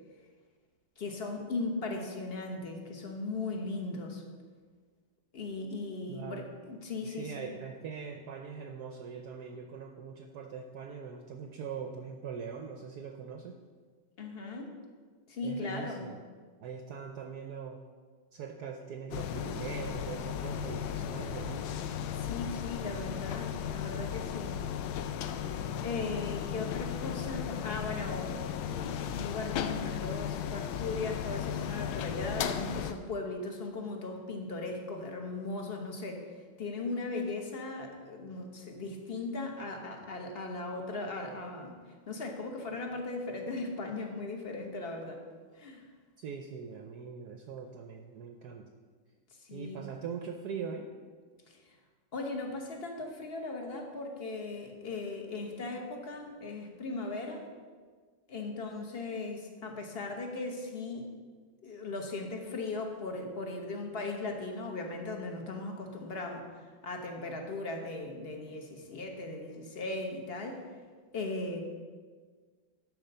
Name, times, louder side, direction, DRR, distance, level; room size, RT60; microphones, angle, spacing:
voice 1, 1.0-4.2 5.3-7.5 14.2-14.7 15.3-16.0 22.1-24.6 25.8-36.2 36.6-41.7 42.1-45.2 45.5-45.9 49.4-49.8 51.5-51.6 52.1-57.4 58.3-61.1 61.6-66.4 66.8-70.6 71.1-71.6, left 3 dB, 40° left, 3 dB, 1.1 m, -38 dB
voice 2, 6.1-6.5 7.0-13.5 15.4-16.2 16.6-17.8 18.3-21.9 46.2-48.7 49.5-50.9, right 6 dB, 70° right, 4 dB, 1.0 m, -42 dB
sound 1, 19.1-32.9, left 9 dB, 85° left, 1.4 m, -35 dB
11.0 x 4.5 x 6.7 m, 1.5 s
omnidirectional pair, 2.1 m